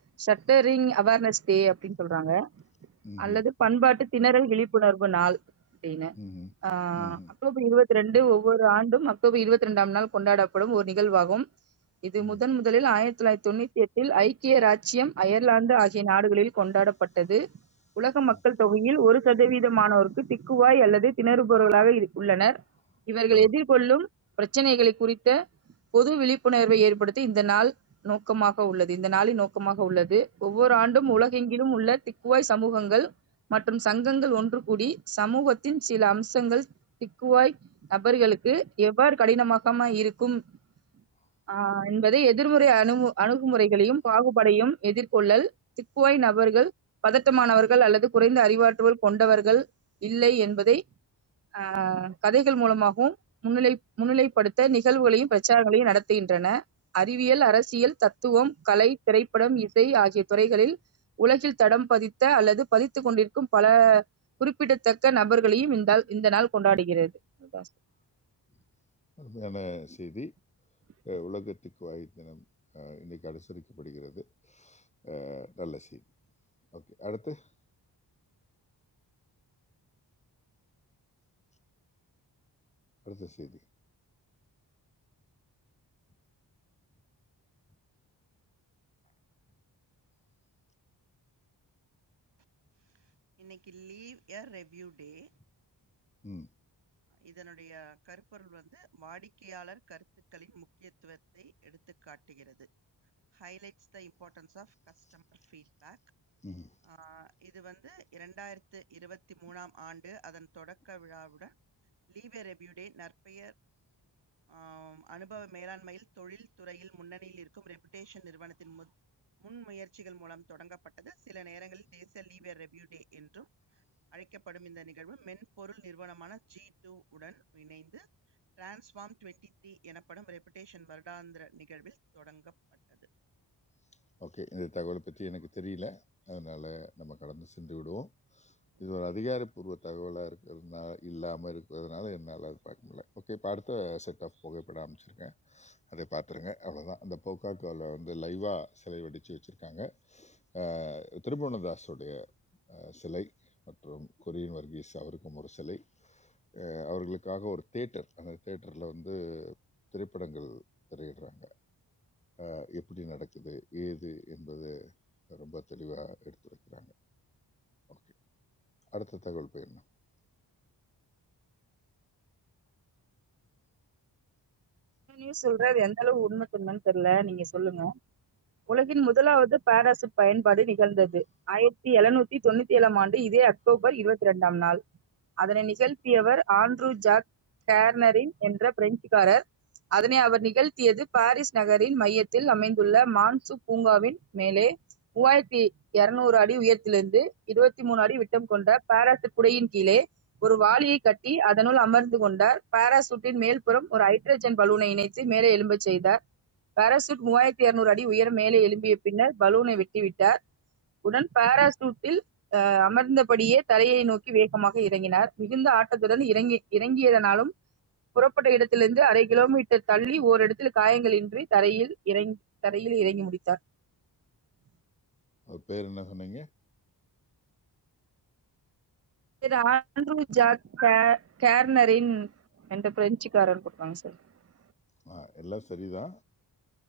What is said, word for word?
Shuttering awareness day அப்படின்னு சொல்றாங்க, அல்லது பண்பாட்டு திணறல் விழிப்புணர்வு நாள் அப்படின்னு. அக்டோபர் இருபத்தி ரெண்டு ஒவ்வொரு ஆண்டும் அக்டோபர் இருபத்தி ரெண்டாம் நாள் கொண்டாடப்படும் ஒரு நிகழ்வாகும். இது முதன் முதலில் ஆயிரத்தி தொள்ளாயிரத்தி தொண்ணூத்தி எட்டில் ஐக்கிய ராச்சியம், அயர்லாந்து ஆகிய நாடுகளில் கொண்டாடப்பட்டது. உலக மக்கள் தொகையில் ஒரு சதவீதமானோருக்கு திக்குவாய் அல்லது திணறுபவர்களாக உள்ளனர். இவர்கள் எதிர்கொள்ளும் பிரச்சனைகளை குறித்த பொது விழிப்புணர்வை ஏற்படுத்த இந்த நாள் நோக்கமாக உள்ளது இந்த நாளின் நோக்கமாக உள்ளது. ஒவ்வொரு ஆண்டும் உலகெங்கிலும் உள்ள திக்குவாய் சமூகங்கள் மற்றும் சங்கங்கள் ஒன்று கூடி சமூகத்தின் சில அம்சங்கள் திக்குவாய் நபர்களுக்கு எவ்வாறு கடினமாக இருக்கும் ஆஹ் என்பதை எதிர்முறை அணு அணுகுமுறைகளையும் பாகுபாடையும் எதிர்கொள்ளல், திக்குவாய் நபர்கள் பதட்டமானவர்கள் அல்லது குறைந்த அறிவாற்றல் கொண்டவர்கள் இல்லை என்பதை ஆஹ் கதைகள் மூலமாகவும் முன்னிலை முன்னிலைப்படுத்த நிகழ்வுகளையும் பிரச்சாரங்களையும் நடத்துகின்றன. அறிவியல், அரசியல், தத்துவம், கலை, திரைப்படம், இசை ஆகிய துறைகளில் உலகில் தடம் பதித்த அல்லது பதித்து கொண்டிருக்கும் பல குறிப்பிடத்தக்க நபர்களையும் இந்த இந்த நாள் கொண்டாடுகிறது. அருமையான செய்தி. உலக திக்குவாய் தினம் இன்னைக்கு அனுசரிக்கப்படுகிறது. நல்ல செய்தி. ஓகே, அடுத்து அடுத்த செய்தி. இன்னைக்கு லீவ் இயர் ரெவ்யூ டே. இதனுடைய கருப்பொருள் வந்து வாடிக்கையாளர் கருத்துக்களின் முக்கியத்துவத்தை எடுத்து காட்டுகிறது. Highlights the importance of customer feedback. இது வந்து இரண்டாயிரத்து இருபத்தி மூணாம் ஆண்டு அதன் தொடக்க விழாவுடன் லீவ் இயர் ரெவ்யூ டே நற்பெயர் அனுபவ மேலாண்மையில் தொழில் துறையில் முன்னணியில் இருக்கும் ரெபுடேஷன் நிறுவனத்தின் முன்முயற்சிகள் மூலம் தொடங்கப்பட்டது. சில நேரங்களில் தேசிய லீவ் இயர் ரெவ்யூ டே என்றும் அழைக்கப்படும் இந்த நிகழ்வு மென்பொருள் நிறுவனமான ஜி டூ உடன் இணைந்து டிரான்ஸ்ஃபார்ம் இருபத்தி மூன்று எனப்படும் ரெபுடேஷன் வருடாந்திர நிகழ்வில் தொடங்கப்பட்டது. ஓகே, இந்த தகவலை பற்றி எனக்கு தெரியல, அதனால் நம்ம கடந்து சென்று விடுவோம். இது ஒரு அதிகாரப்பூர்வ தகவலாக இருக்கிறதுனால இல்லாமல் இருக்கிறதுனால என்னால் அது பார்க்க முடியல. ஓகே, இப்போ அடுத்த செட் ஆஃப் புகைப்படம் அமைச்சிருக்கேன், அதை பார்த்துருங்க. அவ்வளோதான். அந்த போக்காக்கோவில் வந்து லைவாக சிலை வடித்து வச்சுருக்காங்க. திருபுவனதாஸுடைய சிலை மற்றும் கொரியன் வர்கீஸ் அவருக்கும் ஒரு சிலை. அவர்களுக்காக ஒரு தேட்டர், அந்த தேட்டரில் வந்து திரைப்படங்கள் திரையிடுறாங்க. எப்படி நடக்குது ஏது என்பது ரொம்ப தெளிவாக எடுத்து வைக்கிறாங்க. ஓகே, அடுத்த தகவல் போயிடணும். நியூஸ் சொல்றது எந்த அளவு உண்மை சொன்னு தெரியல, நீங்க சொல்லுங்க. உலகின் முதலாவது பாராசூட் பயன்பாடு நிகழ்ந்தது ஆயிரத்தி எழுநூத்தி தொண்ணூத்தி ஏழாம் ஆண்டு இதே அக்டோபர் இருபத்தி ரெண்டாம் நாள். அதனை நிகழ்த்தியவர் ஆண்ட்ரூ ஜாக் கேர்னரின் என்ற பிரெஞ்சுக்காரர். அதனை அவர் நிகழ்த்தியது பாரிஸ் நகரின் மையத்தில் அமைந்துள்ள மான்சு பூங்காவின் மேலே மூவாயிரத்தி இருநூறு அடி உயரத்திலிருந்து இருபத்தி மூணு அடி விட்டம் கொண்ட பாராசூட் குடையின் கீழே ஒரு வாளியை கட்டி அதனுள் அமர்ந்து கொண்டார். பாராசூட்டின் மேல்புறம் ஒரு ஹைட்ரஜன் பலூனை இணைத்து மேலே எழும்ப செய்தார். பாராசூட் மூவாயிரத்தி இருநூறு அடி உயரம் மேலே எழும்பிய பின்னர் பலூனை வெட்டிவிட்டார். உடன் பாராசூட்டில் அஹ் அமர்ந்தபடியே தரையை நோக்கி வேகமாக இறங்கினார். மிகுந்த ஆட்டத்துடன் இறங்கி இறங்கியதனாலும் புறப்பட்ட இடத்திலிருந்து அரை கிலோமீட்டர் தள்ளி ஓரிடத்தில் காயங்களின்றி தரையில் இறங்கி தரையில் இறங்கி முடித்தார். பேர் என்ன சொன்னீங்க? ஆண்ட்ரூ ஜாக் கேர்னரின் என்ற பிரெஞ்சுக்காரர் கொடுத்தாங்க சார். எல்லாம் சரிதான்.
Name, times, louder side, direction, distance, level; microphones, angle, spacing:
voice 1, 0.2-2.5 3.2-5.4 5.8-6.1 6.6-11.5 12.0-17.5 18.0-22.6 23.1-24.1 24.4-25.4 25.9-27.7 28.0-32.0 32.2-33.1 33.5-36.7 37.2-37.5 37.9-40.4 41.5-45.5 46.0-46.7 47.0-49.7 50.0-50.8 51.5-53.2 53.4-56.6 56.9-60.8 61.2-64.0 64.4-67.1 67.5-67.6 175.2-177.9 178.7-184.8 185.4-187.2 187.7-189.4 189.9-194.8 195.2-200.1 200.4-206.2 206.8-210.4 211.0-212.2 212.5-217.5 218.2-222.4 222.6-223.6 229.4-232.3 232.7-234.1, right 9 dB, 35° right, 0.6 m, -22 dB
voice 2, 3.0-3.4 6.1-6.5 6.9-7.3 12.2-12.4 18.3-18.4 23.3-23.5 31.1-31.2 69.2-70.3 71.0-72.4 72.7-76.0 76.7-77.4 83.1-83.6 96.2-96.5 106.4-106.7 134.2-136.0 136.3-138.1 138.4-138.5 138.8-143.0 143.3-152.3 152.7-153.3 153.7-155.8 156.2-156.3 156.5-159.5 159.9-160.6 160.9-161.5 162.4-164.9 165.3-166.4 166.7-166.9 167.9-168.0 168.9-169.8 225.5-226.5 235.1-236.2, left 2 dB, 15° left, 6.2 m, -40 dB
voice 3, 92.8-93.1 93.4-95.3 97.2-100.0 100.3-102.7 103.3-106.0 106.8-111.6 112.1-113.5 114.5-118.9 119.4-123.5 124.1-128.1 128.6-132.5 132.9-133.0 138.8-139.1, right 6 dB, 75° right, 6.5 m, -49 dB
wide cardioid pair, 130°, 43 cm